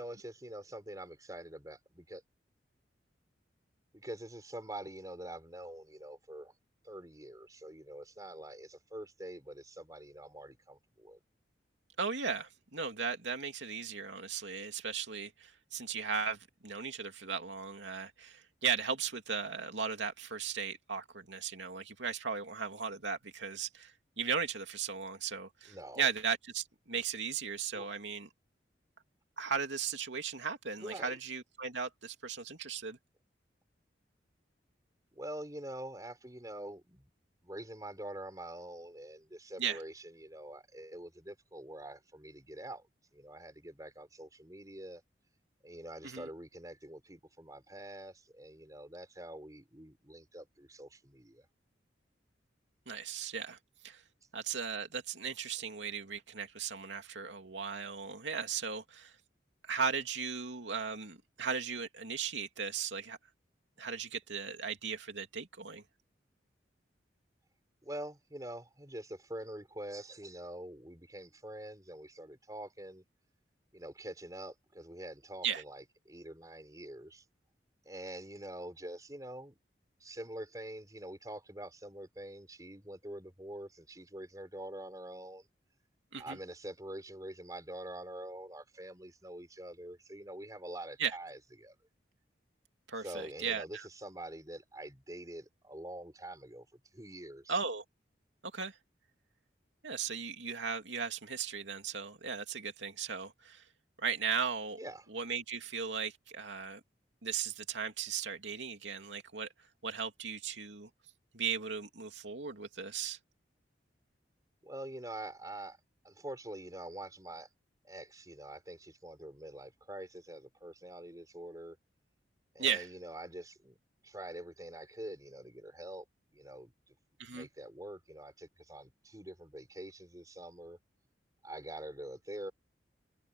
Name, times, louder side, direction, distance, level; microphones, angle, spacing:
voice 1, 0.0-2.2 3.9-6.5 6.8-11.2 25.7-26.1 27.7-27.9 30.8-31.2 35.1-37.1 37.4-42.8 43.1-45.0 45.6-51.5 67.8-73.0 73.7-77.2 77.9-79.6 80.0-85.5 86.2-91.8 93.0-97.6 104.7-105.1 114.6-115.8 116.0-117.5 117.8-121.8 122.6-123.8 124.0-126.0 126.3-126.9 127.3-130.8 131.4-132.5, right 1 dB, 20° right, 5.2 m, -46 dB
voice 2, 12.0-28.3 29.4-33.0 39.6-39.8 46.0-46.2 52.9-53.6 53.8-54.0 54.3-59.1 59.7-63.2 63.8-65.8 75.4-75.6 86.1-86.4 91.0-91.1 92.9-93.9 97.5-97.8 98.5-98.8 99.8-103.6 104.0-104.8 105.1-106.8 107.2-109.5 109.8-110.9 111.3-113.2 122.6-122.9 127.2-127.5, right 6 dB, 80° right, 2.7 m, -37 dB
head